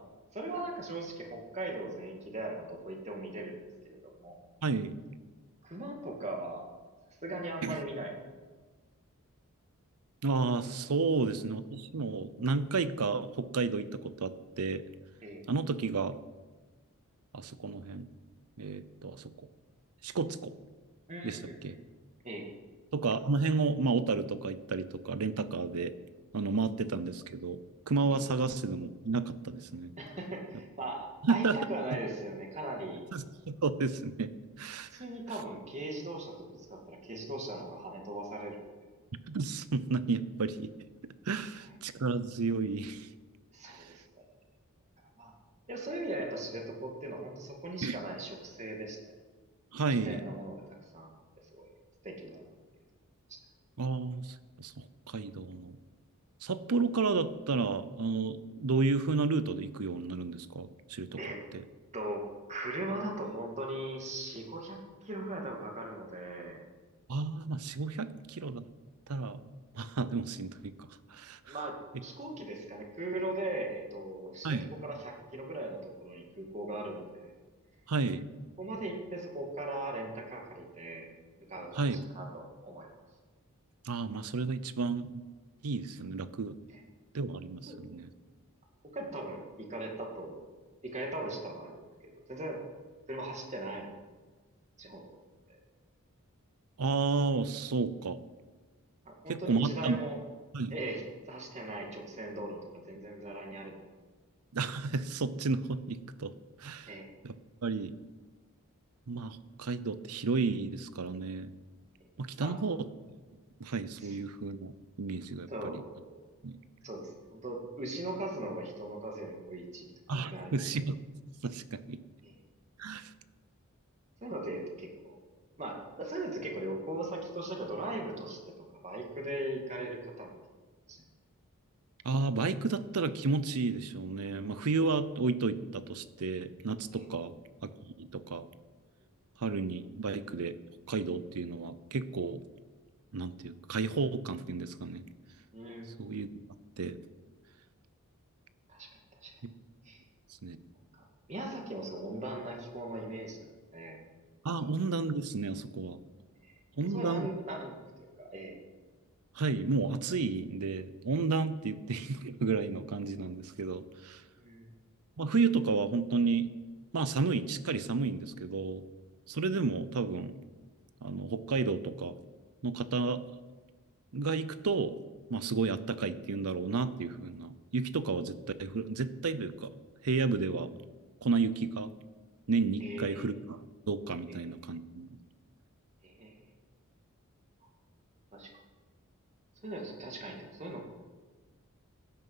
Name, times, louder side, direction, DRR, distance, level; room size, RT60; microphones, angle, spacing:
voice 1, 0.3-3.5 3.8-4.4 5.6-6.7 7.2-8.1 15.2-15.4 21.1-21.8 22.2-22.5 28.1-28.2 30.0-33.1 34.9-38.6 43.5-44.3 45.2-45.3 45.7-49.0 50.0-51.1 51.5-51.7 52.0-52.4 53.3-53.4 61.2-61.4 61.9-66.6 71.5-77.3 78.6-81.1 81.5-82.9 86.7-86.8 87.7-87.8 88.9-90.4 90.8-91.8 92.0-92.6 93.1-93.9 94.8-95.2 99.1-100.2 100.7-103.8 106.9-107.1 112.4-112.5 114.0-114.2 115.5-116.0 116.8-119.9 120.1-120.5 122.2-122.4 124.2-125.2 125.6-128.5 128.8-130.3 130.9-131.0 136.9-137.1 145.5-145.9 148.7-148.9 149.2-149.4 149.8-150.0 150.9-154.0 154.6-154.7 156.4-156.6 156.9-157.8 158.2-158.6 164.4-164.7 182.8-183.2 184.3-184.4 186.0-186.4 188.3-188.5 189.6-190.8, right 1 dB, 30° right, 1 dB, 2.2 m, -39 dB
voice 2, 4.6-4.9 7.6-7.8 10.2-14.8 15.5-16.2 17.3-18.1 18.6-19.5 20.0-20.5 21.2-21.7 22.9-25.9 26.3-27.6 27.9-29.9 31.2-31.6 33.1-34.3 34.6-34.9 39.3-40.7 41.3-43.1 43.7-43.9 47.8-48.0 49.7-50.2 53.8-55.8 56.4-61.2 61.5-61.6 67.1-68.7 69.1-69.4 69.7-71.5 74.4-74.7 77.9-78.3 81.7-82.0 83.8-85.2 85.6-86.6 87.1-88.1 96.8-98.2 99.3-100.0 100.5-100.7 104.5-106.3 106.6-106.9 107.2-107.3 107.6-107.9 109.1-111.5 112.2-112.9 113.6-114.7 115.0-115.8 116.4-116.6 120.1-121.0 121.4-122.0 122.8-123.1 132.0-137.3 137.6-137.7 138.0-138.5 139.4-140.6 140.9-142.4 143.1-145.0 146.0-146.4 146.8-147.0 149.4-149.5 150.4-150.6 154.4-156.0 156.8-157.3 159.4-164.2 165.2-166.5 166.9-168.8 169.3-170.3 171.0-172.2 172.6-173.2 174.1-175.0 175.3-179.7 180.0-180.7 181.2-181.9 182.5-183.6 183.9-185.2, right 4 dB, 85° right, 15 dB, 0.7 m, -32 dB
16.0 x 9.7 x 5.6 m, 1.3 s
head